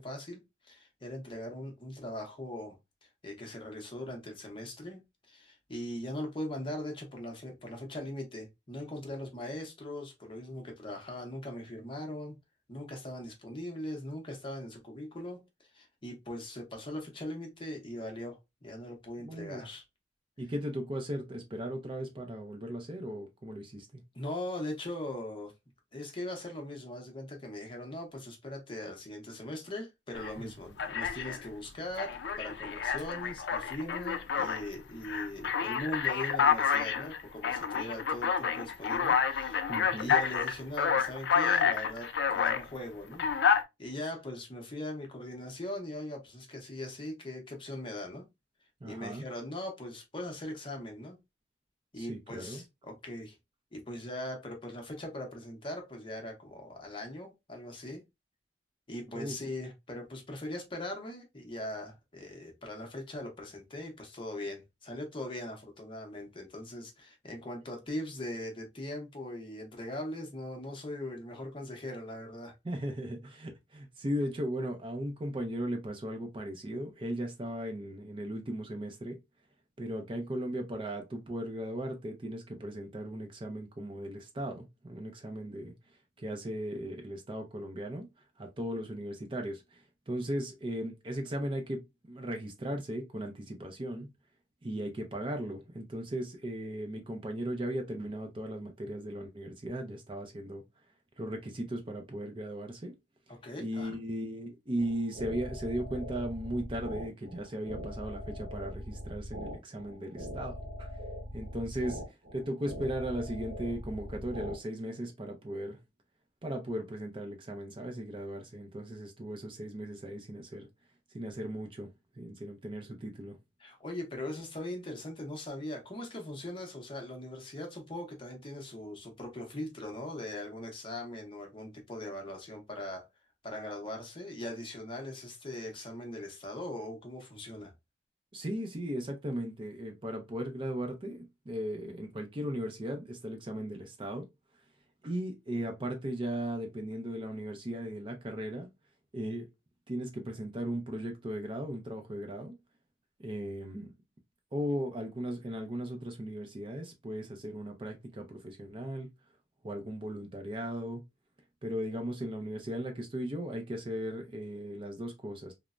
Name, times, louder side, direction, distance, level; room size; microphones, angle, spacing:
voice 1, 0.0-5.0 5.3-12.3 12.7-15.4 15.7-19.8 24.1-25.5 25.9-39.6 40.0-43.3 43.8-48.3 48.9-51.2 51.9-53.3 53.7-58.0 58.9-72.5 103.3-104.0 123.6-133.1 133.4-137.7, left 1 dB, 30° left, 0.7 m, -40 dB
voice 2, 19.2-19.6 20.4-24.0 30.4-30.7 39.7-40.2 48.8-49.3 52.0-52.6 59.1-59.3 72.6-79.2 79.8-85.7 86.2-88.1 88.4-91.8 92.1-94.1 94.6-100.6 101.2-103.0 103.6-110.9 111.3-115.8 116.4-120.7 121.1-121.9 122.2-123.4 138.3-144.3 145.0-148.7 149.1-149.5 149.9-152.6 153.2-153.9 154.5-159.1 159.6-161.0 161.6-165.5, equal, 30° right, 0.5 m, -37 dB
Alarm, 30.1-30.3 30.8-31.5 32.0-34.6 35.0-42.6 43.1-43.6, left 7 dB, 65° left, 0.4 m, -29 dB
sound 1, 104.8-114.6, equal, 50° right, 0.8 m, -41 dB
3.1 x 2.0 x 2.4 m
head